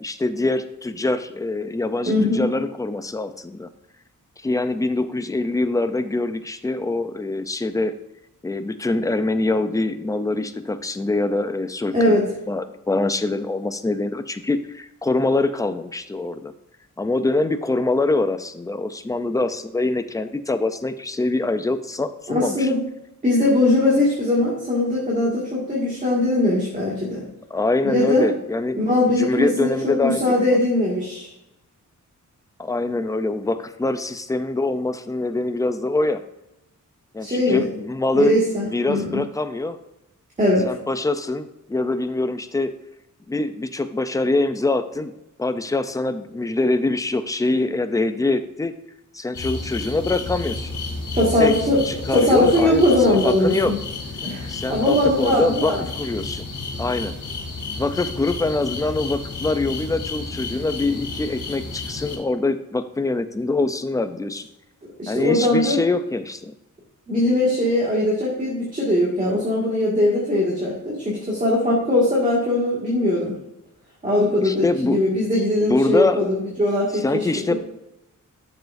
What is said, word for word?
işte diğer tüccar, e, yabancı hı hı. tüccarların koruması altında. Ki yani bin dokuz yüz elli yıllarda gördük işte o e, şeyde e, bütün Ermeni Yahudi malları işte Taksim'de ya da e, soykırım evet. varan şeylerin olması nedeniyle o. Çünkü korumaları kalmamıştı orada. Ama o dönem bir korumaları var aslında. Osmanlı'da aslında yine kendi tabasına kimseye bir ayrıcalık sunmamış. Aslında bizde burjuvazi hiçbir zaman sanıldığı kadar da çok da güçlendirilmemiş belki de. Aynen ya öyle. Yani Cumhuriyet döneminde de müsaade edilmemiş. Aynen öyle. O vakıflar sisteminde olmasının nedeni biraz da o ya. Yani şey, çünkü malı miras bırakamıyor. Evet. Sen paşasın ya da bilmiyorum işte bir birçok başarıya imza attın. Padişah sana müjdeledi birçok şeyi ya da hediye etti. Sen çocuk çocuğuna bırakamıyorsun. Tasarrufu, tasarrufu yok o zaman. Bakın yok. Sen ama vakıf orada vakıf kuruyorsun. Aynen. Vakıf kurup en azından o vakıflar yoluyla çoluk çocuğuna bir iki ekmek çıksın, orada vakfın yönetiminde olsunlar diyorsun. Yani işte hiçbir şey yok ya işte. Bilime şeye ayıracak bir bütçe de yok yani. O zaman bunu ya devlet ayıracaktı. Çünkü tasarruf hakkı olsa belki onu bilmiyorum. Avrupa'da işte bu, gibi biz de gidelim burada, bir şey yapalım, bir coğrafya sanki işte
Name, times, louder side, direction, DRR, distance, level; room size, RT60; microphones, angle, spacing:
voice 1, 0.0-3.7 4.4-7.9 8.4-16.5 17.0-22.7 27.5-28.8 29.1-30.6 32.6-36.2 37.1-38.4 38.7-39.8 40.6-42.7 43.3-45.1 45.4-48.7 49.1-50.7 51.4-51.5 51.9-53.7 54.5-56.5 56.8-57.1 57.8-64.5 65.1-66.5 74.3-75.1 75.6-76.3 76.9-77.5, left 2 dB, 10° left, 9 dB, 0.4 m, -24 dB
voice 2, 2.0-2.5 11.9-12.3 22.3-22.9 23.2-27.2 27.8-28.3 28.8-31.3 37.2-37.7 38.1-39.2 40.4-40.7 51.1-51.8 52.1-53.8 54.2-55.8 65.0-65.8 67.1-73.4 74.0-77.3, left 1 dB, 25° right, -5 dB, 1.9 m, -20 dB
sound 1, 49.3-62.2, left 3 dB, 70° left, 2.3 m, -31 dB
12.0 x 7.0 x 2.6 m, 0.91 s
wide cardioid pair, 165°, 32 cm